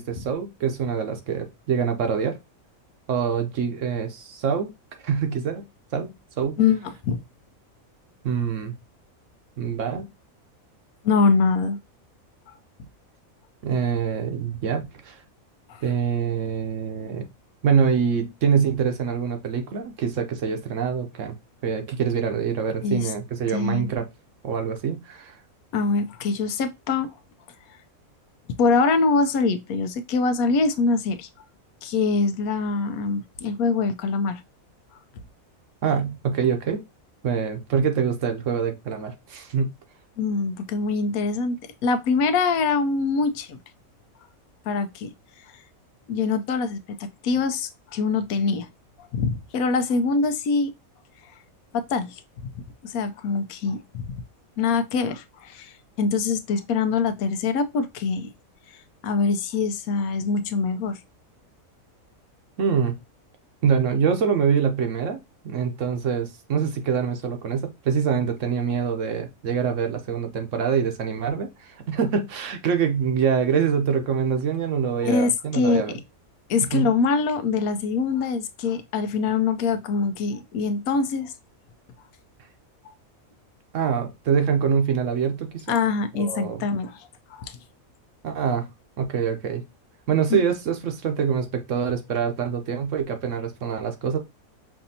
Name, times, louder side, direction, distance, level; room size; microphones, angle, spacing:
voice 1, 0.0-2.4 3.1-4.7 5.0-5.6 5.9-6.1 6.4-6.6 8.2-8.8 9.6-10.1 13.6-15.2 15.8-17.2 17.6-21.3 21.6-24.1 24.4-25.4 35.8-36.8 37.2-39.7 62.6-62.9 63.6-65.2 65.4-76.0 76.7-76.9 83.7-85.8 86.2-86.6 88.2-88.7 89.0-89.6 90.1-94.2, right 7 dB, 65° right, 1.1 m, -25 dB
voice 2, 6.6-7.2 11.0-11.8 15.7-15.8 22.8-23.1 23.5-23.9 25.7-27.1 28.6-31.3 31.8-34.4 40.2-41.6 41.8-43.6 44.7-45.1 46.1-48.7 49.1-50.7 51.7-52.1 52.8-54.0 54.6-58.3 59.0-61.0 75.0-75.9 76.5-81.3 85.7-87.6 90.3-90.4, left 4 dB, 85° left, 1.1 m, -24 dB
5.7 x 2.7 x 2.7 m
omnidirectional pair, 1.5 m